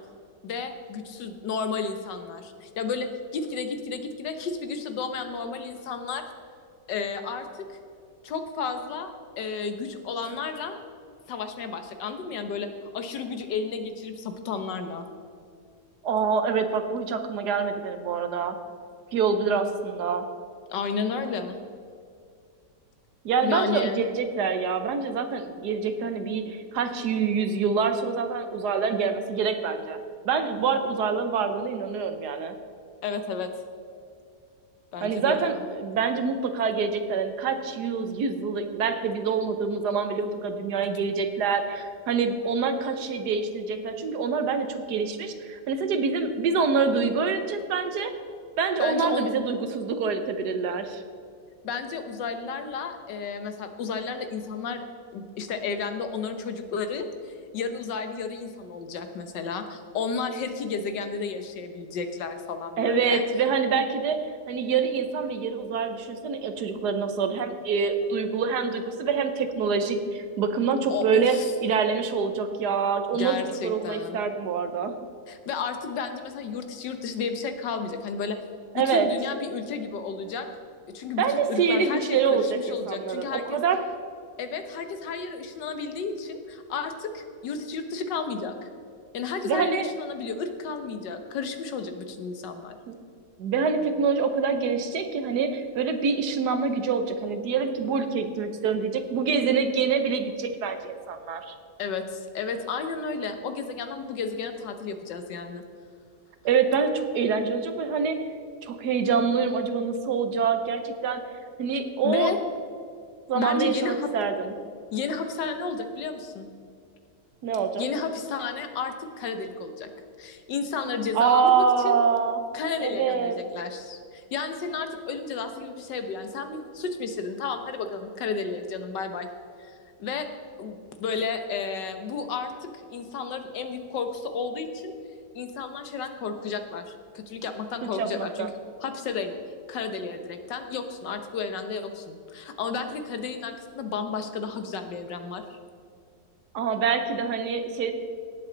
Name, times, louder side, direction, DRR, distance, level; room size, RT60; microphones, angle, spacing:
voice 1, 0.4-6.2 6.9-7.6 8.2-9.1 9.4-10.8 11.3-15.1 20.7-21.6 23.4-24.0 33.0-33.5 34.9-35.5 48.8-49.3 51.6-54.8 55.1-63.2 70.9-71.5 73.1-74.2 75.3-78.4 78.7-80.4 80.9-83.6 84.4-88.5 89.1-92.8 101.8-105.6 112.0-112.4 113.3-114.1 114.9-116.5 117.8-119.9 120.2-122.0 122.5-129.3 129.6-130.3 130.6-132.5 132.9-134.9 135.3-138.5 138.8-139.4 139.7-145.6, left 5 dB, 90° left, 7 dB, 1.6 m, -32 dB
voice 2, 16.0-18.6 19.1-20.3 23.2-30.0 30.2-32.5 35.0-48.1 48.6-51.0 62.8-74.9 78.7-79.1 81.2-83.8 89.4-89.9 92.9-93.0 93.4-101.5 106.4-108.2 108.6-111.2 111.6-112.3 113.3-114.5 117.4-117.9 121.1-122.4 122.8-123.4 138.0-138.5 146.5-147.9, right 5 dB, 70° right, 8 dB, 1.4 m, -26 dB
17.5 x 7.8 x 3.9 m, 2.3 s
omnidirectional pair, 1.8 m